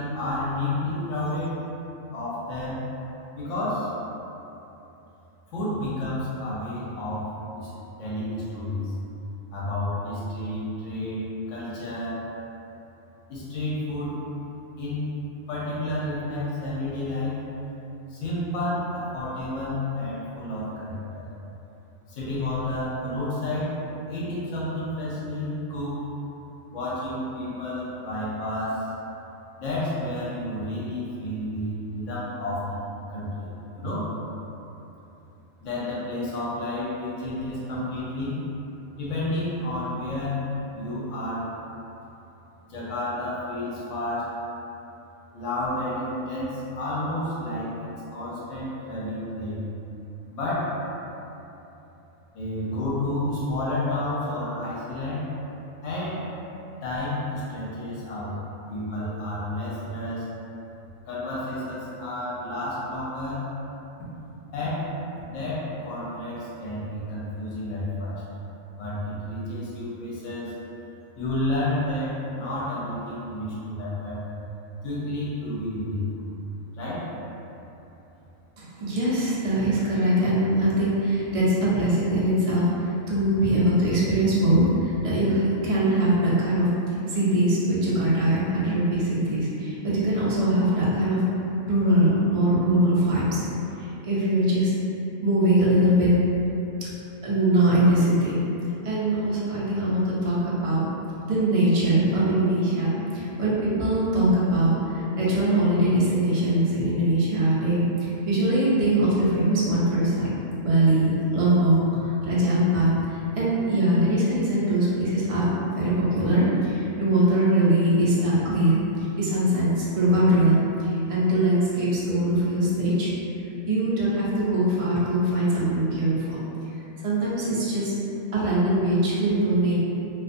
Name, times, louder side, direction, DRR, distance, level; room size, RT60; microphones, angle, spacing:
voice 1, 0.0-1.6 2.1-2.8 3.3-3.9 5.5-7.7 8.0-8.9 9.5-12.2 13.3-14.2 14.8-15.2 15.5-17.4 18.1-21.2 22.1-23.8 24.1-26.0 26.7-28.9 29.6-32.8 33.1-34.1 35.6-38.4 39.0-40.4 40.7-41.5 42.7-44.3 45.3-49.6 50.3-50.8 52.3-55.3 55.8-56.3 56.8-58.3 58.7-60.2 61.1-63.4 64.5-64.9 65.2-68.2 68.8-70.5 71.2-74.2 74.8-76.3 76.7-77.1, left 1 dB, 70° left, -8 dB, 1.0 m, -30 dB
voice 2, 78.6-82.7 83.1-86.7 87.1-91.2 91.7-93.4 93.8-94.7 95.2-96.1 96.8-96.9 97.2-98.4 98.8-100.9 101.3-110.3 110.6-118.8 119.2-123.1 123.7-126.4 127.0-127.9 128.3-129.7, right 1 dB, 65° right, -8 dB, 0.3 m, -22 dB
2.5 x 2.3 x 2.5 m, 3.0 s
omnidirectional pair, 1.4 m